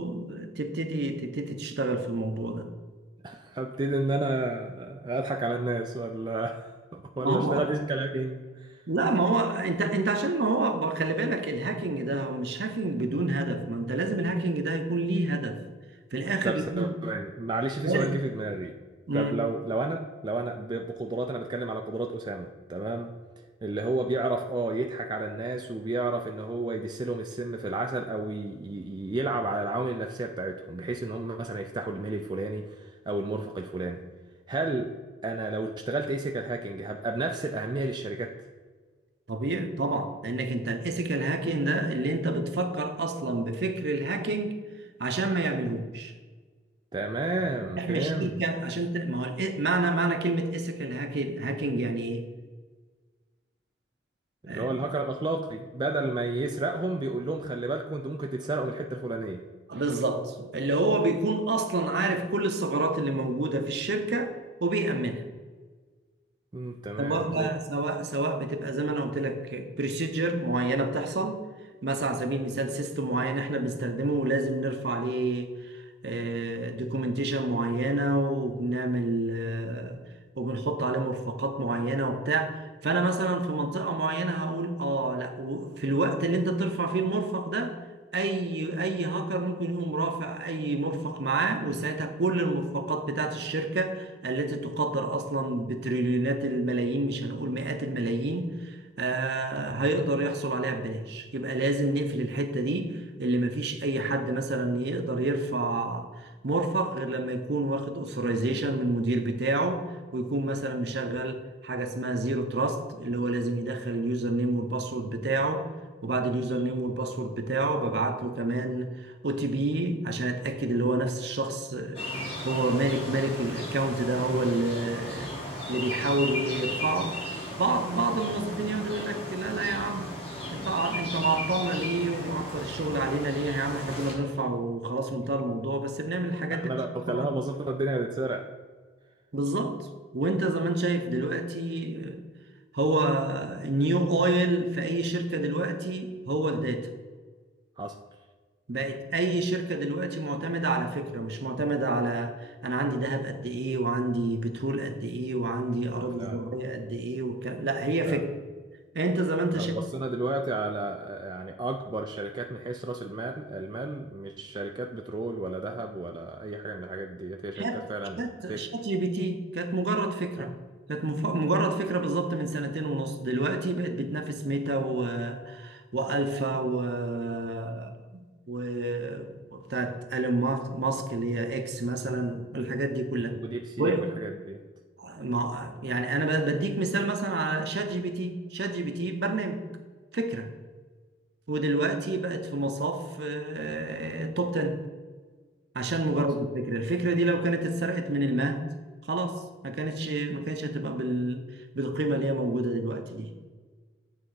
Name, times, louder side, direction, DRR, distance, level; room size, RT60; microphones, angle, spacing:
voice 1, 0.0-2.7 7.2-7.6 8.9-15.6 16.1-16.9 17.8-18.1 19.1-19.3 39.3-44.6 45.0-46.1 47.4-52.3 54.5-54.7 59.7-64.3 64.6-65.2 67.0-71.4 71.8-80.0 80.4-87.8 88.1-109.9 110.1-115.7 116.0-122.0 122.4-127.2 127.6-130.1 130.5-136.7 137.1-137.3 139.3-139.8 140.1-142.2 142.7-146.9 148.7-158.3 158.9-159.8 167.6-167.8 168.2-170.5 170.9-178.2 178.5-183.4 183.8-184.1 185.0-189.6 190.1-190.5 191.5-194.8 195.7-198.6 199.0-201.4 201.7-203.3, right 2 dB, 60° right, 7 dB, 0.7 m, -28 dB
voice 2, 3.2-8.8 16.4-18.7 19.1-23.1 23.6-34.0 34.5-34.9 35.2-38.3 46.9-48.3 54.5-59.4 66.5-67.5 136.5-138.4 147.8-148.0 156.0-156.4 158.0-158.2 159.5-168.6 170.4-170.5 183.4-184.6, right 2 dB, 25° right, 3 dB, 0.3 m, -32 dB
sound 1, 122.0-134.1, left 1 dB, 30° left, 1.4 m, -36 dB
8.7 x 3.5 x 4.7 m, 1.4 s
head